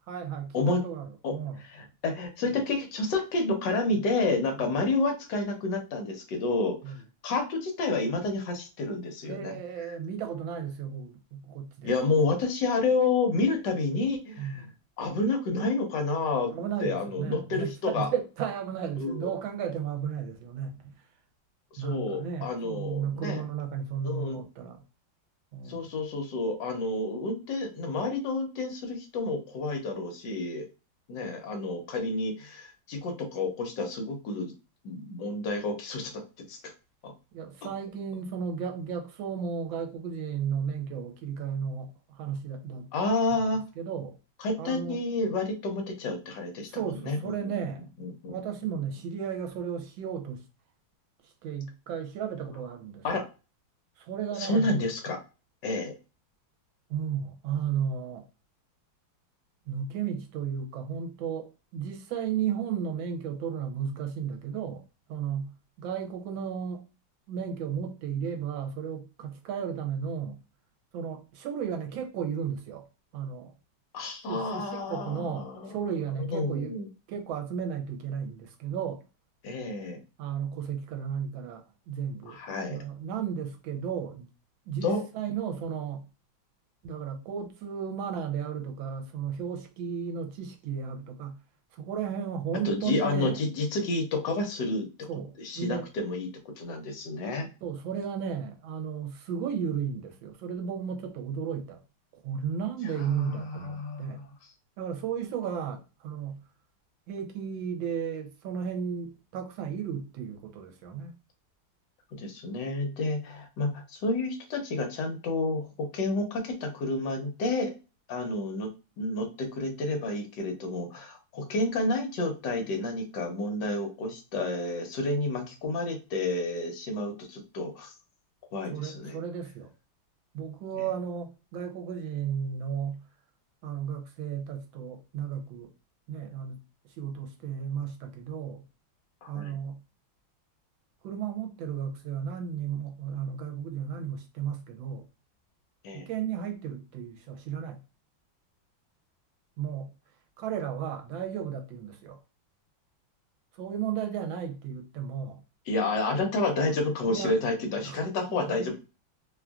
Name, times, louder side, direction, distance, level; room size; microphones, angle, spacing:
voice 1, 0.1-1.9 4.6-4.7 6.8-7.0 9.2-12.2 14.4-14.7 16.5-20.9 21.8-24.8 25.5-25.9 37.3-42.9 43.3-43.4 43.8-44.2 44.6-45.0 46.7-47.9 48.3-50.4 51.2-53.1 54.0-54.7 56.9-58.2 59.7-64.8 65.1-66.8 67.3-70.4 70.9-72.9 73.1-73.5 74.3-76.8 77.1-79.0 80.2-82.4 82.7-84.3 84.7-86.0 86.8-91.4 91.7-93.4 95.1-95.9 97.6-101.8 102.1-104.2 104.8-106.4 107.1-111.1 128.7-129.7 130.3-133.0 133.6-135.7 136.1-136.6 137.0-138.6 139.3-139.8 141.0-145.0 145.9-147.8 149.6-149.9 150.4-152.2 153.5-155.4 157.1-157.3 157.8-158.0 158.3-158.8, right 7 dB, 80° right, 1.4 m, -34 dB
voice 2, 1.2-6.9 7.2-9.6 11.8-14.7 15.0-16.5 16.8-18.1 19.0-19.3 21.7-23.4 24.0-24.4 25.7-30.6 31.1-34.5 34.8-36.2 36.5-36.6 37.0-37.1 42.9-43.6 44.4-46.7 47.0-47.6 48.0-48.4 53.0-53.2 54.4-55.2 55.6-55.9 73.9-75.8 76.3-76.9 79.4-80.0 82.3-82.8 84.8-85.0 92.6-95.1 95.4-96.3 96.6-97.5 103.0-104.3 112.1-117.7 118.1-118.7 119.0-127.9 128.5-129.2 139.2-139.5 145.8-146.1 155.7-158.8, left 2 dB, 70° left, 1.2 m, -30 dB
3.2 x 2.4 x 2.2 m
omnidirectional pair, 2.1 m